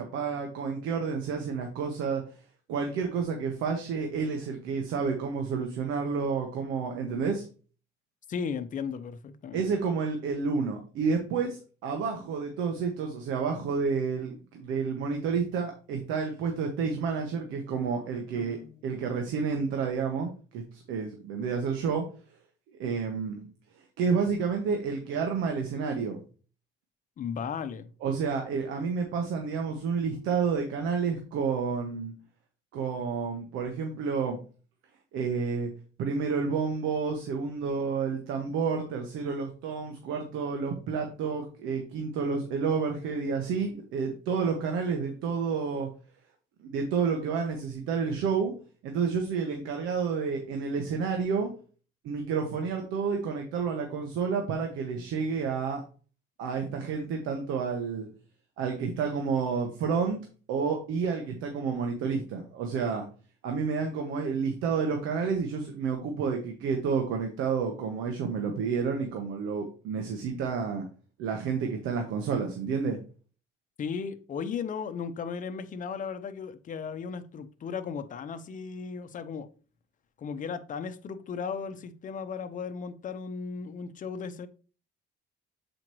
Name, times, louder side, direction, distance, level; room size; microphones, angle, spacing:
voice 1, 0.0-2.2 2.7-7.5 9.5-18.6 18.8-22.0 22.8-23.5 24.0-26.2 28.0-32.1 32.7-34.4 35.1-35.7 36.0-45.9 46.6-48.5 48.8-51.5 52.0-55.8 56.4-58.1 58.6-60.2 60.5-63.1 63.4-70.8 71.2-73.0, right 5 dB, 85° right, 1.2 m, -30 dB
voice 2, 8.3-9.6 18.3-18.9 27.2-27.9 73.8-79.5 80.2-84.5, left 6 dB, 40° left, 0.8 m, -36 dB
7.4 x 5.1 x 3.1 m
cardioid pair, 120°, 20 cm